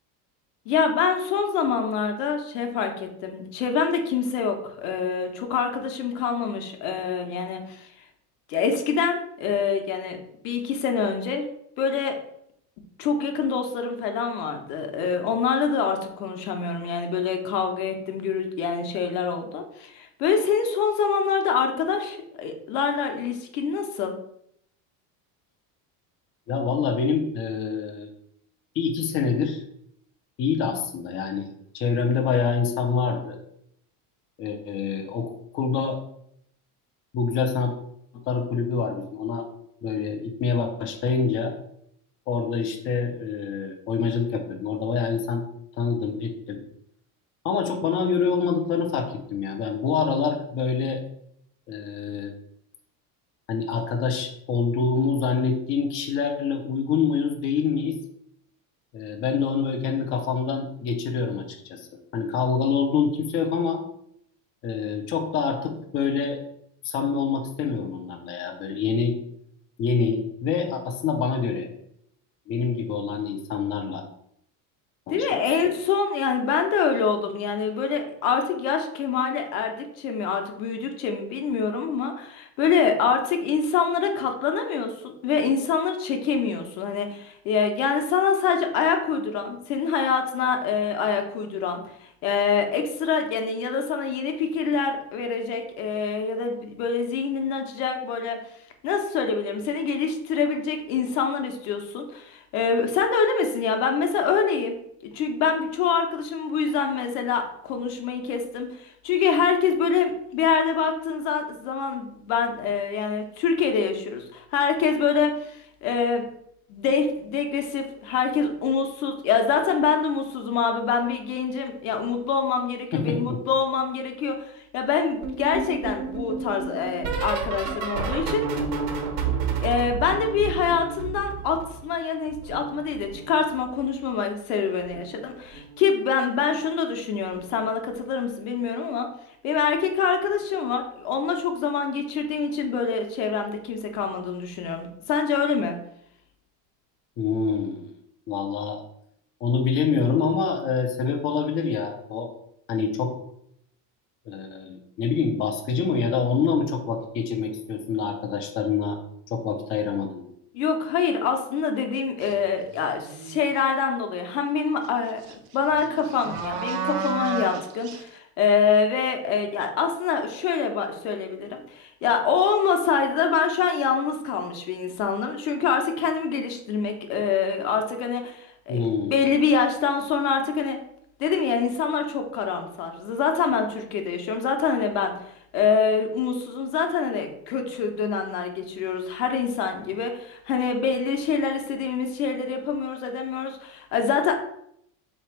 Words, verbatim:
Ya, ben son zamanlarda şey fark ettim, çevremde kimse yok. Eee, çok arkadaşım kalmamış. Eee, yani, ya, eskiden, eee, yani, bir iki sene önce, böyle, çok yakın dostlarım falan vardı. Eee, onlarla da artık konuşamıyorum. Yani, böyle, kavga ettim, gürültü yani, şeyler oldu. Böyle, senin son zamanlarda arkadaşlarla ilişkin nasıl? Ya valla benim eee, bir iki senedir iyiydi aslında. Yani çevremde bayağı insan vardı. Eee, okulda bu Güzel Sanatlar Kulübü var bizim. Ona böyle gitmeye başlayınca orada işte eee oymacılık yapıyordum. Orada bayağı insan tanıdım, ettim. Ama çok bana göre olmadıklarını fark ettim ya. Ben bu aralar böyle eee, hani arkadaş olduğumu zannettiğim kişilerle uygun muyuz, değil miyiz? Ee, Ben de onu böyle kendi kafamdan geçiriyorum açıkçası. Hani kavgalı olduğum kimse yok ama e, çok da artık böyle samimi olmak istemiyorum onlarla ya. Böyle yeni yeni ve aslında bana göre benim gibi olan insanlarla Değil mi? tanışmak En istiyorum. son yani ben de öyle oldum. Yani böyle artık yaş kemale erdikçe mi artık büyüdükçe mi bilmiyorum ama böyle artık insanlara katlanamıyorsun ve insanları çekemiyorsun. Hani e, yani sana sadece ayak uyduran, senin hayatına e, ayak uyduran, e, ekstra yani ya da sana yeni fikirler verecek e, ya da böyle zihnini açacak böyle nasıl söyleyebilirim? Seni geliştirebilecek insanlar istiyorsun. Ee, sen de öyle misin ya? Ben mesela öyleyim. Çünkü ben çoğu arkadaşımı bu yüzden mesela konuşmayı kestim. Çünkü herkes böyle bir yerde baktığın za- zaman ben e, yani Türkiye'de yaşıyoruz. Herkes böyle e, de- degresif, herkes umutsuz. Ya zaten ben de umutsuzum abi. Ben bir gencim. Ya mutlu olmam gerekiyor. Benim mutlu olmam gerekiyor. Ya ben gerçekten bu tarz e, arkadaşlarım olduğu için ee, ben de bir hayatından atma yani hiç atma değil de çıkartma konuşmama serüveni yaşadım. Ki ben ben şunu da düşünüyorum. Sen bana katılır mısın bilmiyorum ama benim erkek arkadaşım var. Onunla çok zaman geçirdiğim için böyle çevremde kimse kalmadığını düşünüyorum. Sence öyle mi? Hmm, valla onu bilemiyorum ama e, sebep olabilir ya. O hani çok e, ne bileyim baskıcı mı ya da onunla mı çok vakit geçirmek istiyorsun da arkadaşlarınla çok vakit ayıramadın? Yok hayır aslında dediğim e, ya şeylerden dolayı hem benim e, bana kafam yani benim kafama yatkın E, ve e, yani aslında şöyle ba- söyleyebilirim ya o olmasaydı da ben şu an yalnız kalmış bir insandım çünkü artık kendimi geliştirmek e, artık hani e, Hmm. belli bir yaştan sonra artık hani dedim ya insanlar çok karamsar zaten ben Türkiye'de yaşıyorum zaten hani ben e, umutsuzum zaten hani kötü dönemler geçiriyoruz her insan gibi. Hani belli şeyler istediğimiz şeyleri yapamıyoruz, edemiyoruz. E, Zaten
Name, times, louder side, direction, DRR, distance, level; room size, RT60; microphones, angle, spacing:
voice 1, 0.7-7.9 8.5-10.2 10.4-11.4 11.8-12.2 13.0-24.1 75.1-98.4 98.8-104.8 105.1-116.2 116.7-128.4 129.6-139.1 139.4-145.8 160.5-178.8 179.1-180.8 181.2-185.1 185.5-194.4, left 6 dB, 75° left, 5 dB, 0.9 m, -25 dB
voice 2, 26.5-28.1 28.8-29.6 30.4-31.5 31.7-33.4 34.4-36.0 37.1-37.7 38.1-39.5 39.8-41.5 42.3-45.5 45.8-46.6 47.4-51.0 51.7-52.3 53.5-58.0 58.9-61.9 62.1-63.8 64.6-66.4 66.8-69.2 69.8-71.7 72.5-74.0 75.1-75.7 122.9-123.4 147.2-147.9 148.3-148.8 149.4-152.3 152.7-153.2 154.3-159.0 159.3-160.2 178.7-179.2, left 6 dB, 30° left, 3 dB, 0.4 m, -26 dB
sound 1, 125.2-132.0 132.3-133.9 134.8-135.2 135.5-135.8 137.3-137.6 138.0-138.2 139.8-139.9, right 5 dB, 70° right, 1.4 m, -31 dB
sound 2, 162.2-162.4 162.9-163.5 164.8-164.9 165.2-168.0, right 6 dB, 55° right, 0.6 m, -32 dB
3.4 x 3.2 x 4.3 m, 0.72 s
cardioid pair, 155°, 45 cm